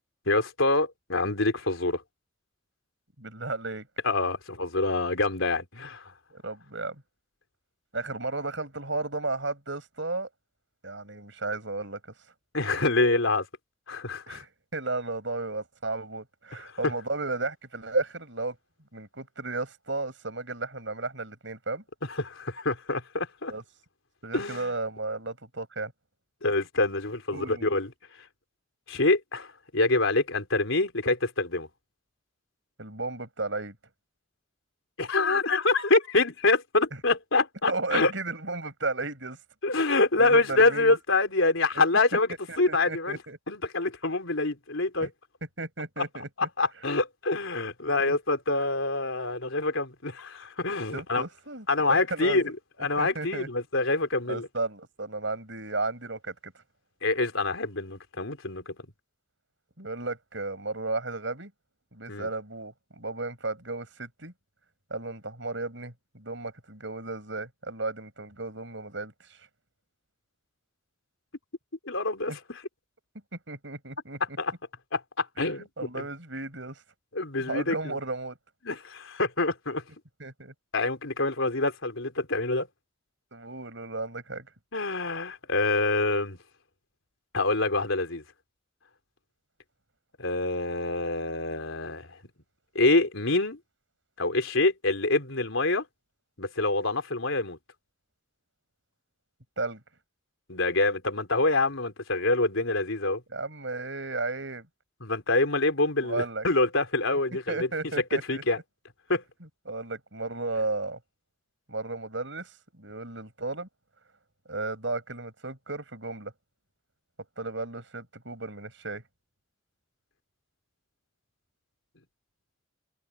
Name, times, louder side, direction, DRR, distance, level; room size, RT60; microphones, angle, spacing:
voice 1, 0.3-2.0 4.0-6.1 12.5-13.5 13.9-14.4 22.2-23.5 24.3-24.7 26.4-27.9 28.9-31.7 35.0-38.1 39.6-42.3 42.6-43.2 43.5-45.1 46.0-46.1 46.4-51.2 51.7-52.5 52.8-54.5 57.0-58.7 62.1-62.3 71.9-72.6 74.4-74.5 74.9-75.7 76.0-76.1 77.1-77.9 78.6-79.8 80.7-82.7 84.7-86.4 87.3-88.2 90.2-92.1 92.8-93.6 94.2-95.8 96.4-97.6 100.5-103.2 105.0-107.7 108.0-108.6 109.1-109.2, left 2 dB, 75° left, 3.7 m, -26 dB
voice 2, 3.2-3.9 6.3-7.0 7.9-10.3 10.8-12.0 14.3-18.6 18.9-21.8 23.5-23.6 24.2-25.9 27.3-27.7 32.8-33.7 37.7-39.4 40.2-41.0 42.1-42.2 42.5-43.4 45.0-45.1 45.6-46.5 48.0-48.1 50.9-52.4 53.0-53.5 54.3-56.5 59.8-61.5 61.9-64.3 64.9-69.4 72.3-72.4 73.5-74.2 75.8-76.8 77.4-78.4 80.2-80.5 83.3-84.5 99.6-99.8 103.3-104.7 106.0-106.4 107.5-108.6 109.7-111.0 111.7-113.7 114.5-116.3 117.4-119.0, right 3 dB, 65° right, 6.6 m, -34 dB
open air
head